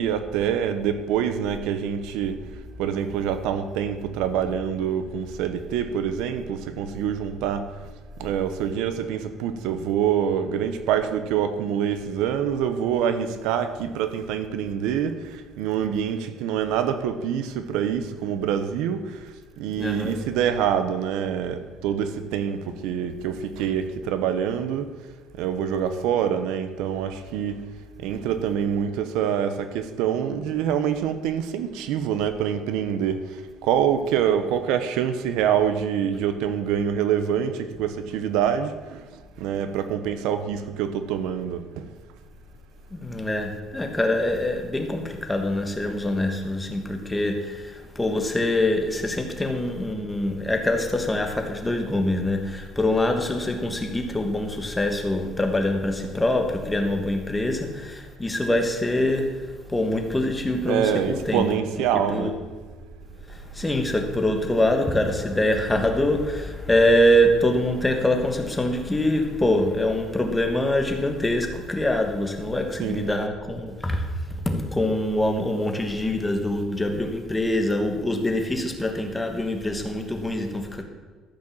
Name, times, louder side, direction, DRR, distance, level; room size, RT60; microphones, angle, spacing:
voice 1, 0.0-2.4 2.8-7.7 8.2-15.2 15.6-19.1 19.6-24.9 25.4-27.6 28.0-33.2 33.6-38.7 39.4-41.9 60.7-62.3 72.8-73.1, right 8 dB, 85° right, 10 dB, 0.9 m, -25 dB
voice 2, 19.8-20.2 42.9-61.5 61.9-62.3 63.3-80.8, left 1 dB, 10° left, 4 dB, 1.2 m, -24 dB
13.5 x 5.4 x 7.2 m, 1.4 s
cardioid pair, 160°, 0 cm